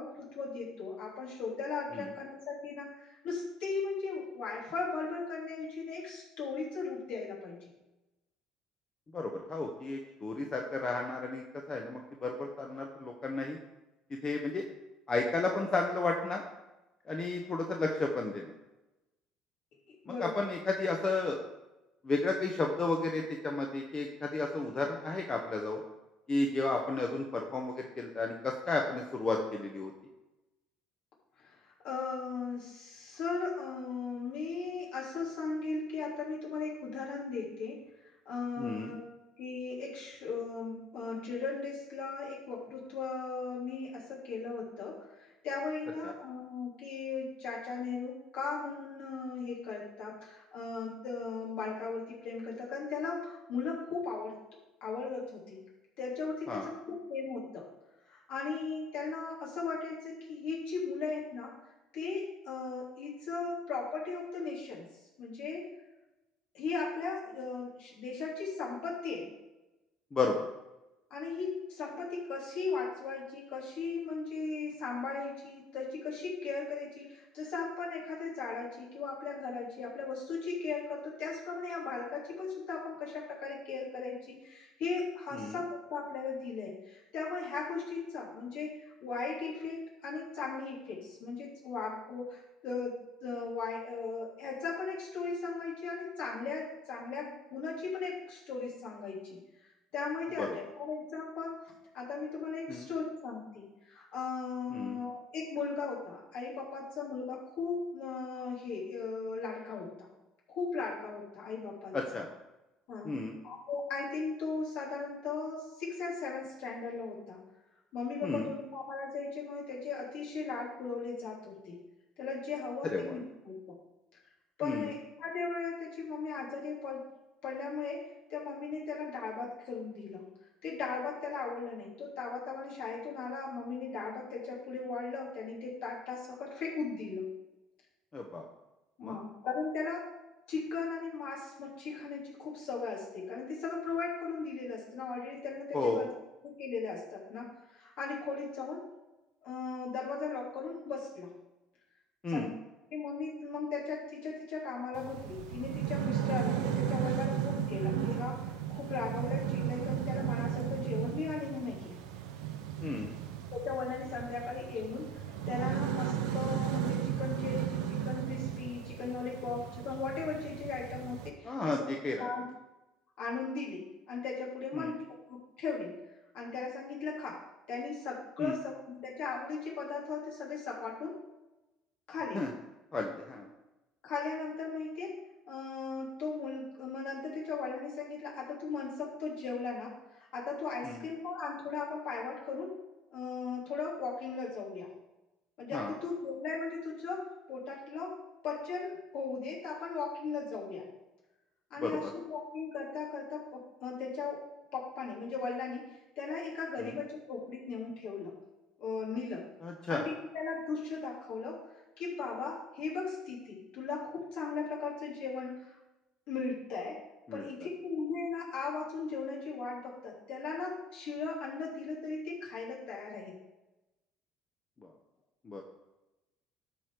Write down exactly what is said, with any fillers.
कर्तृत्व देतो. आपण श्रोत्याला आज्ञा हं. करण्यासाठी ना, नुसती म्हणजे वायफळ बडबड करण्याऐवजी ना, एक स्टोरीचं रूप द्यायला पाहिजे. बरोबर. हो, की एक स्टोरीसारखं राहणार आणि कसं आहे ना, मग ती बरोबर चालणार तर लोकांनाही तिथे म्हणजे ऐकायला पण चांगलं वाटणार आणि थोडंसं लक्ष पण देणार. मग आपण बरोबर. एखादी असं वेगळा काही शब्द वगैरे त्याच्यामध्ये, की एखादी असं उदाहरण आहे का आपल्याजवळ, की जेव्हा आपण अजून परफॉर्म वगैरे केलं आणि कसं काय आपण हे सुरुवात केलेली होती? अ, सर अ, मी असं सांगेल, की आता मी तुम्हाला एक उदाहरण देते. अ, हं. की एक श अ, चिल्ड्रन डेजला एक वक्तृत्व मी असं केलं होतं. त्यावेळी ना अच्छा. अ, की चाचा नेहरू का म्हणून अ, हे करतात अ, त बालकावरती प्रेम करतात कारण त्याला मुलं खूप आवडत आवडत होती. त्याच्यावरती त्याचं हां. खूप प्रेम होतं. आणि त्यांना असं वाटायचं, की ही जी मुलं आहेत ना, ते अ, it's a property of the nations म्हणजे ही आपल्या अ, श देशाची संपत्ती आहे. बरोबर. आणि ही संपत्ती कशी वाचवायची, कशी म्हणजे सांभाळायची, त्याची कशी केअर करायची. जसं आपण एखाद्या झाडाची किंवा आपल्या घराची, आपल्या वस्तूची केअर करतो, त्याचप्रमाणे या बालकाची पण सुद्धा आपण कशाप्रकारे केअर करायची, हे हं. असा मुद्दा आपल्याला दिलाय. त्यामुळे ह्या गोष्टींचा म्हणजे वाईट इफेक्ट आणि चांगले इफेक्ट्स म्हणजे वा व अ, अ, वाय अ, ह्याचा पण एक स्टोरी सांगायची आणि चांगल्या चांगल्या गुणाची पण एक स्टोरी सांगायची. त्यामुळे ते बरोबर. फॉर एक्झाम्पल आता मी तुम्हाला एक हं, स्टोरी सांगते. अ, हं. एक मुलगा होता. आई-बापाचा मुलगा खूप अ, हे अ, लाडका होता. खूप लाडका होता आई-बापांचा. अच्छा. हां. हं. आय थिंक तो साधारणतः सिक्स्थ अँड सेवन्थ स्टँडर्डला होता. मम्मी-पप्पा हं. दोन्ही कामाला जायच्यामुळे त्याचे अतिशय लाड पुरवले जात होते. त्याला जे हवं अरे ते वाह! मिळत होतं. पण हं. एखाद्या वेळेला त्याची मम्मी आजारी पड पडल्यामुळे त्या मम्मीने त्याला डाळ-भात करून दिलं. ते डाळ-भात त्याला आवडलं नाही. तो तावातावाने शाळेतून आला, मम्मीने डाळ-भात त्याच्यापुढे वाढलं, त्याने ते ताटासकट फेकून दिलं. अरे बापरे! मग? हां, कारण त्याला चिकन आणि मांस, मच्छी खाण्याची खूप सवय असते. कारण ते सगळं प्रोव्हाईड करून दिलेलं असतं ना, ऑलरेडी त्यांना हो. त्याच्या गरजा पूर्ण केलेल्या असतात ना आणि खोलीत जाऊन अ, दरवाजा लॉक करून बसला. हं. चला. ती मम्मी मग त्याच्या तिच्या तिच्या कामाला गुंतली. तिने तिच्या मिस्टराला म्हणजे त्याच्या वडिलांना फोन केला. मुलगा खूप रागावलाय, चिडलाय कारण त्याला मनासारखं जेवण मिळालेलं नाहीये. हं. त्याच्या वडिलांनी संध्याकाळी येऊन त्याला ना मस्त म्हणजे चिकनचे chicken crispy, chicken lollipop, chicken whatever जे, जे आयटम होते हां, ते हां. जे काही राहते. सगळे आणून दिले आणि त्याच्यापुढे हं, म्हटलं ठेवले आणि त्याला सांगितलं खा. त्यांनी सगळं हं. सप त्याच्या आवडीचे पदार्थ होते सगळे सपाटून खाले. खाल्ले. हां. खाल्ल्यानंतर माहिती अ, तो मुल मग नंतर त्याच्या वडिलांनी सांगितलं, "आता तू मनसोक्त जेवला ना, आता तू हं. आईस्क्रीम खा आणि थोडं आपण पायवाट करून अ, थोडं वॉकिंगला जाऊया. म्हणजे आता हां. तू जेवलाय म्हणजे तुझं पोटातलं पचन होऊ दे, तर आपण वॉकिंगला जाऊया." आणि बरोबर. अशी वॉकिंग करता, करता पप अ, त्याच्या पप्पानी म्हणजे वडिलांनी त्याला एका हं. गरीबाच्या झोपडीत नेऊन ठेवलं, अ, नेलं आणि अच्छा. तिथे त्याला दृश्य दाखवलं, की "बाबा, हे बघ स्थिती, तुला खूप चांगल्या प्रकारचं जेवण मिळतंय, पण इथे मिळतंय. ती मुलं आहे ना, आ वाचून जेवणाची वाट बघतात. त्याला ना शिळं अन्न दिलं तरी ते खायला तयार आहेत." बापरे! बरोबर.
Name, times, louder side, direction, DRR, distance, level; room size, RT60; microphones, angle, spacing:
voice 1, 0.0-7.6 19.9-20.5 31.4-31.5 31.8-39.0 39.4-54.4 54.8-55.7 56.0-57.7 58.1-61.5 61.9-64.9 65.2-65.7 66.5-69.3 71.1-99.4 99.9-110.1 110.5-112.0 112.9-113.1 113.4-117.4 117.9-121.8 122.2-123.8 124.6-127.1 127.4-130.3 130.6-137.3 139.0-140.1 140.5-146.1 146.6-148.9 149.4-151.3 152.3-152.5 152.9-162.0 163.5-165.2 165.5-171.7 172.1-172.4 173.2-176.0 176.3-181.2 182.1-182.4 184.0-192.8 193.1-194.9 195.6-200.9 201.7-204.5 204.7-208.4 208.8-209.5 209.9-210.0 210.3-215.7 216.3-217.0 217.3-223.4, left 4 dB, 65° left, -4 dB, 3.2 m, -38 dB
voice 2, 9.1-13.6 14.1-14.6 15.1-16.4 17.0-18.5 20.2-21.4 22.0-25.8 26.3-29.9 38.6-38.9 46.0-46.1 56.5-56.7 70.1-70.5 85.3-85.6 100.4-100.5 102.7-102.9 104.7-105.0 111.9-112.3 113.0-113.4 118.2-118.5 122.9-123.1 124.6-124.9 138.1-138.4 139.0-139.2 145.7-146.0 152.2-152.5 162.8-163.2 171.4-172.3 174.7-174.9 178.4-178.5 182.3-182.5 182.9-183.5 190.8-191.0 195.7-195.9 201.8-201.9 206.8-207.0 209.6-210.0 217.3-217.5 224.8-224.9 225.4-225.6, left 3 dB, 35° left, 2 dB, 1.1 m, -33 dB
sound 1, 154.9-171.3, right 10 dB, 85° right, 0.7 m, -35 dB
12.5 x 4.5 x 5.0 m, 0.99 s
hypercardioid pair, 65°, 2 cm